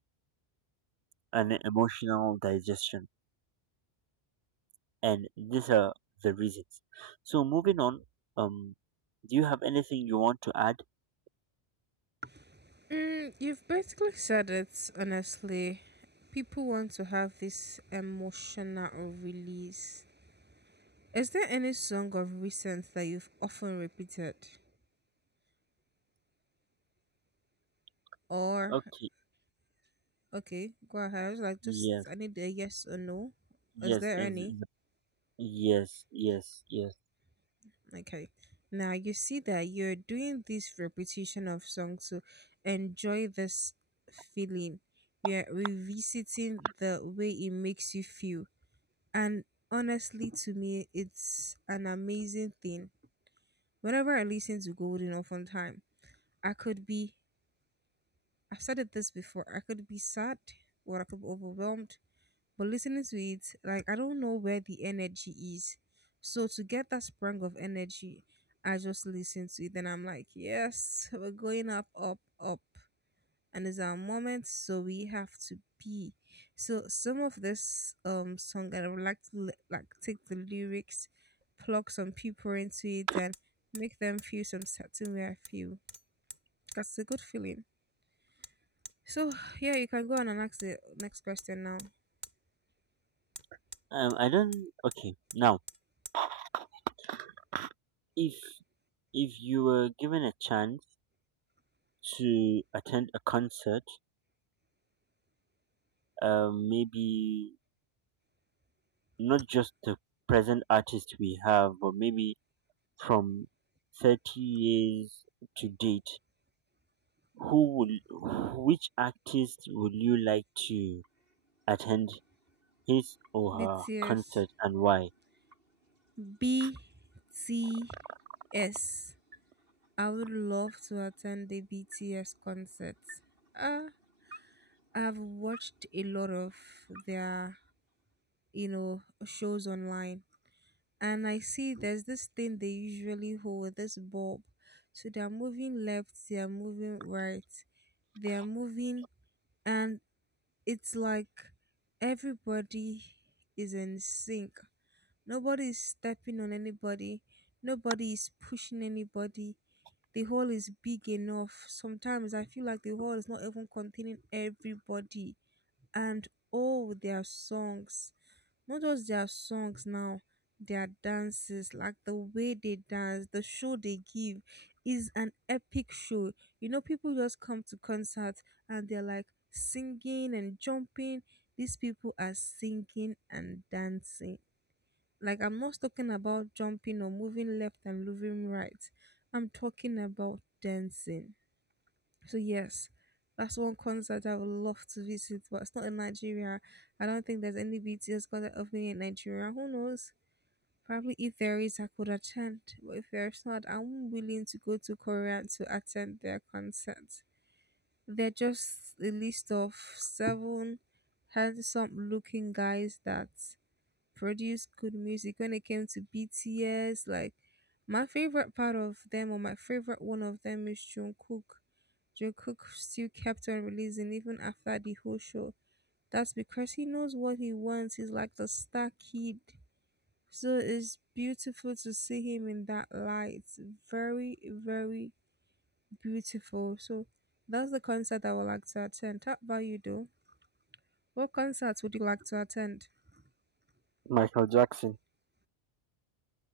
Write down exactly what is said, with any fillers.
and emotional digestion. And these are the reasons. So moving on, um, do you have anything you want to add? Mm, you've basically said it honestly. People want to have this emotional release. Is there any song of recent that you've often repeated? Or, Okay, okay, go ahead. I was like, just, yes, I need a yes or no. Is yes, there any? ex- yes, yes, yes. Okay. Now you see that you're doing this repetition of songs to enjoy this feeling. You're revisiting the way it makes you feel. And honestly, to me, it's an amazing thing. Whenever I listen to Golden Often Time, I could be, I've said it this before, I could be sad or I could be overwhelmed, but listening to it, like, I don't know where the energy is. So to get that sprung of energy, I just listen to it. Then I'm like, yes, we're going up, up, up. And it's our moment, so we have to be. So some of this um song, I would like to li- like take the lyrics, plug some people into it, and make them feel some certain way I feel. Because it's a good feeling. So yeah, you can go on and ask the next question now. Um, I don't. Okay, now, if if you were given a chance to attend a concert, um, maybe not just the present artist we have, but maybe from thirty years to date, who will, which artist would you like to attend his or her B T S. concert and why? B T S. I would love to attend the B T S concert. Uh, I've watched a lot of their, you know, shows online, and I see there's this thing they usually hold, this bulb. So they're moving left, they're moving right, they're moving, and it's like everybody is in sync. Nobody is stepping on anybody, nobody is pushing anybody. The hall is big enough. Sometimes I feel like the hall is not even containing everybody. And all their songs, not just their songs now, their dances, like the way they dance, the show they give is an epic show. You know, people just come to concerts and they're like singing and jumping. These people are singing and dancing. Like, I'm not talking about jumping or moving left and moving right. I'm talking about dancing. So yes, that's one concert I would love to visit, but it's not in Nigeria. I don't think there's any B T S concert opening in Nigeria. Who knows? Probably if there is, I could attend. But if there's not, I'm willing to go to Korea to attend their concert. They're just a list of seven handsome looking guys that produce good music. When it came to B T S, like, my favorite part of them, or my favorite one of them, is Jungkook. Jungkook still kept on releasing even after the whole show. That's because he knows what he wants. He's like the star kid. So it's beautiful to see him in that light. Very, very beautiful. So that's the concert I would like to attend. How about you, though? What concerts would you like to attend? Michael Jackson.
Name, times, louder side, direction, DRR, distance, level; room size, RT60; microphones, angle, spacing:
voice 1, 1.3-3.1 5.0-5.9 6.2-6.6 7.0-8.0 8.4-8.7 9.3-10.8 28.7-28.8 31.7-32.0 33.8-34.7 35.4-35.9 36.1-36.9 83.1-83.2 93.9-94.7 95.0-95.6 96.1-96.7 97.0-97.7 98.2-98.5 99.1-100.8 102.0-104.0 106.2-107.5 109.2-110.0 110.3-112.3 113.0-113.5 114.0-115.1 115.6-116.2 117.4-121.0 121.7-122.2 122.9-125.1 244.1-245.0, right 11 dB, 85° right, 0.9 m, -30 dB
voice 2, 12.2-20.0 21.1-24.6 28.3-28.8 30.3-33.3 33.8-34.5 37.9-38.3 38.7-43.7 44.1-44.8 45.2-48.5 49.1-49.4 49.7-52.9 53.8-56.1 56.4-57.1 58.5-60.6 60.9-61.9 62.6-65.7 66.2-68.2 68.6-72.6 73.5-81.1 81.6-83.3 83.7-85.8 86.7-87.6 89.1-91.9 123.5-124.2 126.2-126.9 127.4-127.9 128.5-129.1 130.0-132.9 133.5-133.9 134.3-134.4 134.9-137.6 138.5-140.2 141.0-147.4 148.2-149.1 149.6-150.0 150.7-151.5 152.0-153.1 153.6-154.5 155.3-157.2 157.6-159.5 160.1-165.3 165.9-168.1 168.7-170.2 170.7-176.3 176.6-178.3 178.7-179.2 179.5-181.2 181.6-184.4 185.2-188.7 189.0-191.3 192.2-192.9 193.4-200.1 200.9-207.1 208.1-210.8 211.3-213.3 214.2-217.3 217.9-221.6 222.2-225.5 226.1-229.4 230.3-235.1 236.0-237.0 237.5-240.1 241.2-242.8, right 1 dB, 10° right, 0.8 m, -36 dB
Hammer, 81.4-81.5 83.3-83.4 83.7-83.9 84.2-84.3 84.6-84.7 85.0-85.6 85.9-86.4 86.7-86.8 87.1-87.2 88.4-88.5 88.9-89.0 89.3-89.8 90.2-90.3 90.6-90.7 91.0-91.5 91.8-91.9 92.2-92.4 93.3-94.2 94.5-94.6 94.9-95.0 95.3-95.4 95.7-95.8 96.1-96.2, right 1 dB, 40° right, 6.9 m, -48 dB
sound 1, 120.5-138.2, right 1 dB, 60° right, 6.4 m, -60 dB
open air
omnidirectional pair, 1.1 m